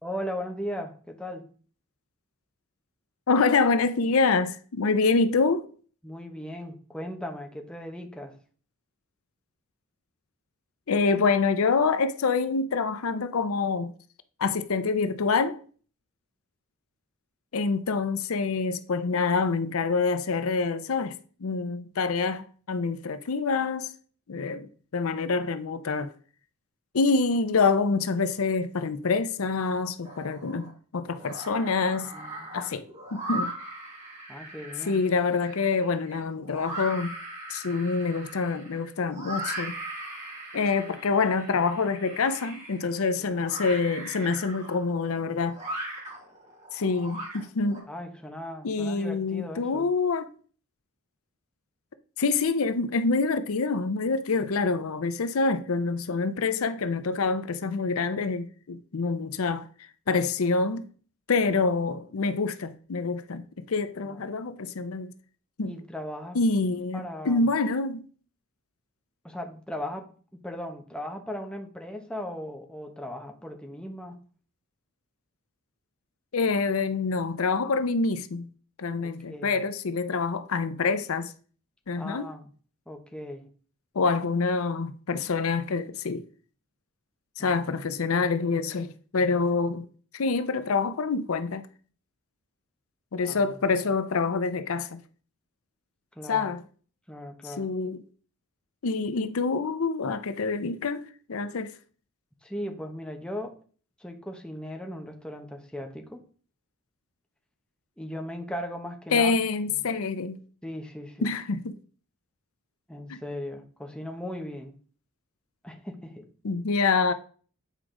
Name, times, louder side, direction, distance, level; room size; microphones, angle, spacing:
voice 1, 0.0-1.5 6.0-8.4 32.1-32.7 34.3-35.0 43.2-43.4 47.9-49.9 64.0-64.2 65.6-66.4 66.9-67.5 69.2-70.1 70.4-74.2 79.0-79.6 82.0-82.5 82.9-83.5 87.4-87.6 88.0-88.1 93.2-93.4 96.1-96.6 97.1-97.7 102.4-103.6 104.0-106.2 108.0-109.4 109.7-109.8 110.6-111.3 112.9-114.8 115.6-116.3, left 1 dB, 5° left, 0.9 m, -38 dB
voice 2, 3.3-5.7 10.9-13.9 14.4-15.6 17.5-23.9 24.3-26.1 26.9-32.1 32.5-33.5 34.8-37.1 37.5-39.7 40.5-45.6 46.7-47.9 48.6-50.3 52.2-59.7 60.1-60.9 61.3-65.1 65.6-65.7 66.3-68.0 76.3-78.5 78.8-81.3 81.9-82.3 84.0-86.3 87.4-89.9 90.1-91.7 93.1-95.0 96.3-96.6 97.4-98.0 98.8-101.8 109.1-110.4 111.2-111.8 113.1-113.2 116.4-117.1, left 4 dB, 80° left, 0.6 m, -26 dB
sound 1, 30.0-30.7 31.1-47.8, right 1 dB, 35° right, 3.0 m, -39 dB
8.1 x 4.8 x 3.7 m
head